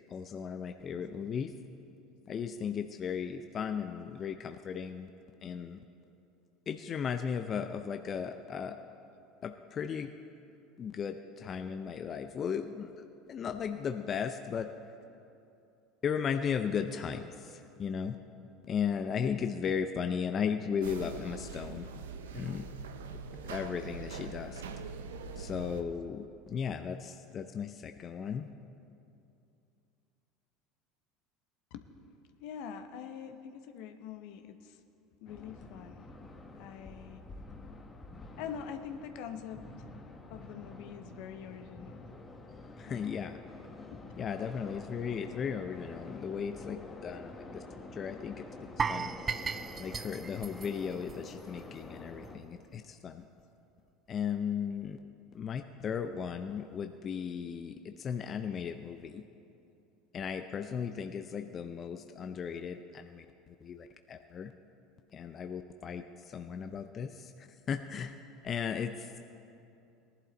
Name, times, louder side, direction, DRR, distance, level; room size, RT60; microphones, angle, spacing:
voice 1, 0.1-1.5 2.3-5.1 5.4-5.8 6.7-8.7 9.4-10.1 10.8-14.7 16.0-18.2 18.7-21.9 22.3-22.7 23.4-24.6 25.4-28.5 42.8-43.4 44.2-47.6 47.9-48.4 48.9-49.1 49.8-53.2 54.1-55.0 55.3-59.2 60.1-64.5 65.1-68.1 68.4-69.2, left 7 dB, 40° left, 7 dB, 0.6 m, -36 dB
sound 1, 20.8-25.8, right 5 dB, 85° right, 0.6 m, -43 dB
voice 2, 32.4-34.8 35.2-36.1 36.5-37.2 38.3-39.9 40.3-42.1 42.9-43.1 43.9-44.0, left 8 dB, 65° left, 8 dB, 0.8 m, -44 dB
sound 2, 35.3-52.4, left 2 dB, 25° left, 1.4 m, -48 dB
sound 3, 48.8-51.8 52.1-52.3 52.7-52.8, right 5 dB, 30° right, 0.4 m, -36 dB
18.5 x 11.5 x 4.1 m, 2.7 s
hypercardioid pair, 80°, 0 cm